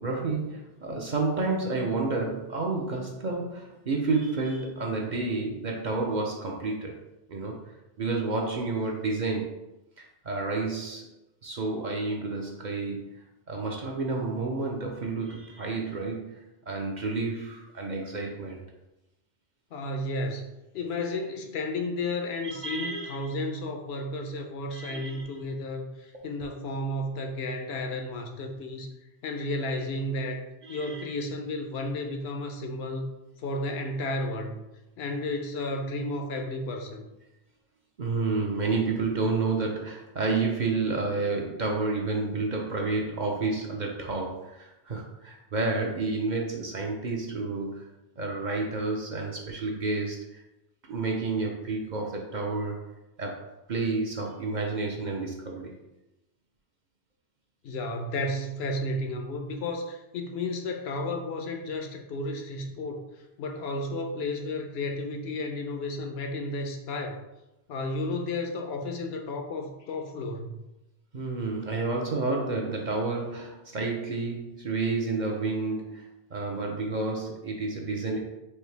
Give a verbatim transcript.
Rafi, uh, sometimes I wonder how Gustav Eiffel felt on the day that tower was completed. You know, because watching your design uh, rise so high into the sky uh, must have been a moment filled with pride, right, and relief and excitement. Ah, yes. Imagine standing there and seeing thousands of workers' efforts shining together in the form of the Gat Iron masterpiece and realizing that your creation will one day become a symbol for the entire world. And it's a dream of every person. Mm, many people don't know that Eiffel uh, Tower even built a private office at the top, where he invites scientists to uh, writers and special guests, making a peak of the tower a place of imagination and discovery. Yeah, that's fascinating, Amol, because it means the tower wasn't just a tourist spot, but also a place where creativity and innovation met in the sky. Uh, you know, there's the office in the top of top floor. Hmm. I also heard that the tower slightly sways in the wind, uh, but because it is designed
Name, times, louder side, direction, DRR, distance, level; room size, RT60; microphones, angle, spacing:
voice 1, 0.0-7.0 7.3-9.6 10.0-11.1 11.4-16.4 16.7-18.6 22.4-23.3 24.7-25.3 30.6-31.1 38.0-47.9 48.2-50.4 50.9-52.8 53.2-55.7 71.1-78.2, right 3 dB, 55° right, 0 dB, 0.6 m, -30 dB
voice 2, 19.7-28.9 29.2-30.4 30.7-33.1 33.4-34.6 35.0-37.0 57.6-67.2 67.7-70.6, left 2 dB, 70° left, 4 dB, 0.8 m, -32 dB
4.4 x 2.7 x 3.2 m, 0.97 s
omnidirectional pair, 1.1 m